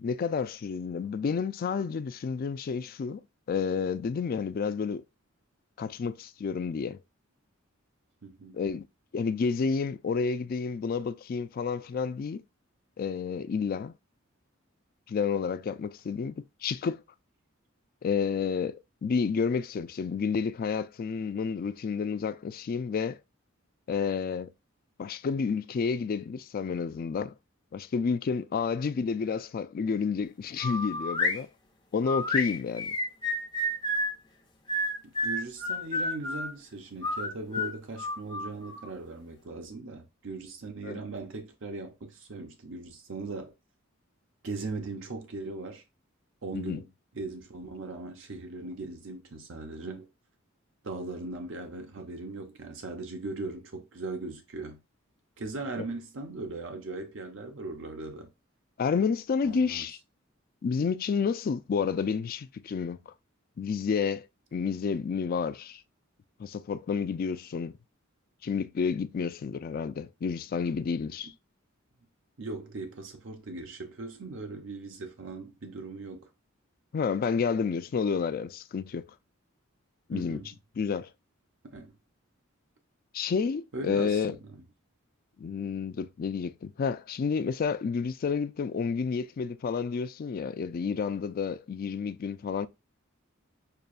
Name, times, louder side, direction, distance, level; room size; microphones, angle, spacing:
voice 1, 0.0-3.2 3.5-5.0 5.8-7.0 8.5-8.9 9.1-12.4 13.0-13.9 15.1-17.0 18.0-23.2 23.9-24.5 25.0-27.3 27.7-31.5 31.9-33.0 40.8-41.0 46.5-46.8 58.8-60.0 60.6-63.0 63.6-64.3 64.5-65.8 66.4-67.7 68.4-71.3 76.9-79.0 80.1-80.4 80.8-81.1 83.1-84.3 85.4-92.7, left 5 dB, 45° left, 0.3 m, -30 dB
voice 2, 8.2-8.6 35.0-43.5 44.4-45.8 46.4-46.9 47.1-50.1 50.8-54.8 55.4-58.3 59.4-59.8 72.4-76.3 80.1-80.5 81.7-82.0 83.7-84.5, right 3 dB, 65° right, 0.8 m, -39 dB
sound 1, 30.6-31.4 32.1-34.1 34.7-36.5 37.0-38.9, left 2 dB, 25° left, 0.8 m, -30 dB
6.6 x 2.3 x 2.4 m
head